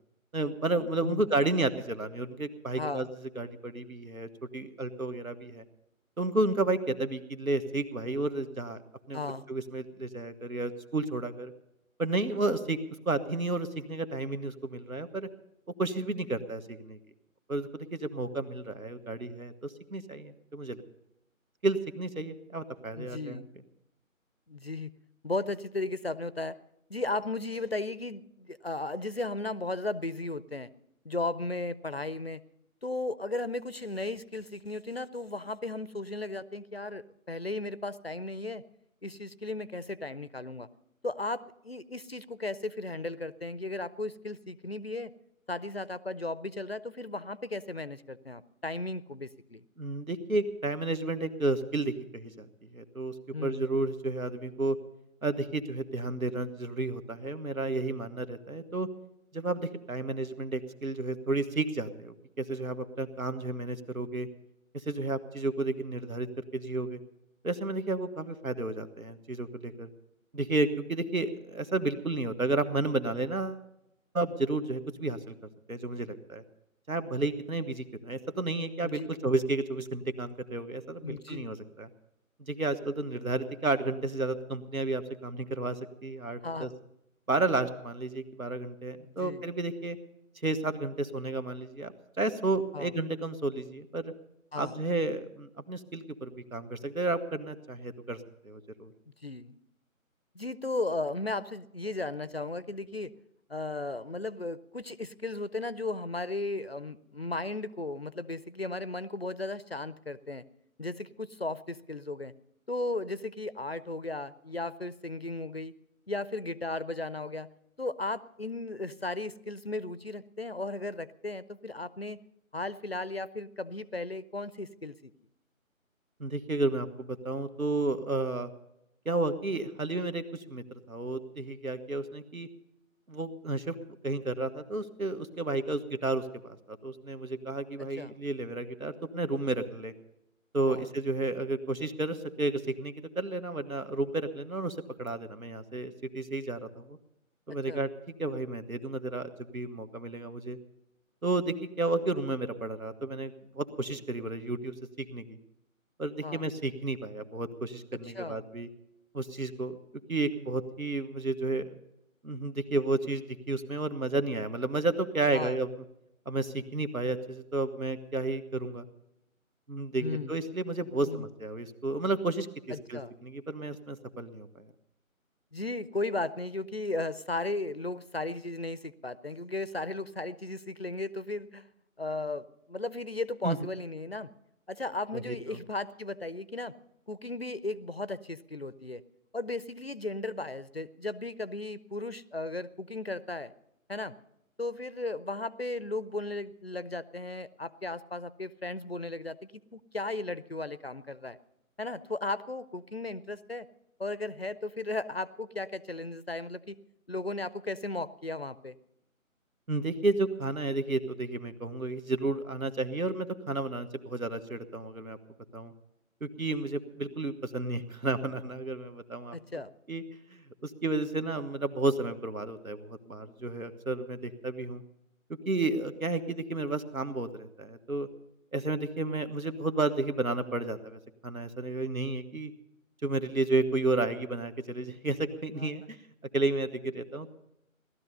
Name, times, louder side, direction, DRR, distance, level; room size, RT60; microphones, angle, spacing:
voice 1, 0.3-3.1 3.3-5.6 6.2-8.8 9.1-9.2 9.5-11.5 12.0-12.8 13.0-15.3 15.8-17.0 17.5-20.8 21.6-23.4 49.8-53.1 53.4-54.8 55.2-58.9 59.3-64.3 64.7-66.3 66.5-67.0 67.4-69.9 70.3-73.6 74.1-75.3 75.7-76.4 76.9-81.9 82.4-86.7 87.3-90.0 90.4-94.1 94.6-98.9 126.2-128.5 129.0-132.5 133.1-133.7 134.0-139.9 140.5-147.0 147.5-147.9 148.2-150.6 151.2-155.4 156.0-158.7 159.1-159.8 160.1-161.7 162.2-165.7 166.2-168.9 169.7-174.7 183.4-183.6 185.1-185.6 209.7-215.2 215.5-215.7 216.2-219.4 219.9-224.8 225.4-228.1 228.5-232.5 233.0-236.0 236.3-237.3, right 2 dB, 75° right, 10 dB, 1.6 m, -32 dB
voice 2, 2.8-3.1 9.1-9.5 22.9-23.5 24.5-24.9 25.2-26.6 26.9-30.7 31.0-32.4 32.8-38.6 39.0-40.7 41.0-45.1 45.5-49.6 53.3-53.7 78.8-79.1 81.0-81.5 86.4-86.7 89.1-89.5 92.7-92.9 94.5-94.7 99.2-99.6 100.3-103.1 103.5-110.4 110.8-112.3 112.7-115.7 116.1-117.5 117.8-122.2 122.5-125.0 138.0-138.2 140.7-140.9 147.5-147.8 156.2-156.5 158.0-158.4 165.3-165.6 170.0-170.3 171.1-171.3 172.7-173.1 175.5-181.7 182.0-184.3 184.7-186.7 187.1-189.0 189.3-193.5 193.9-194.1 194.6-201.4 201.8-203.7 204.0-206.8 207.1-208.8 219.3-219.7 235.6-235.7, left 2 dB, 45° left, 17 dB, 0.6 m, -35 dB
18.0 x 13.0 x 5.4 m, 0.83 s
figure-of-eight pair, 155°, 42 cm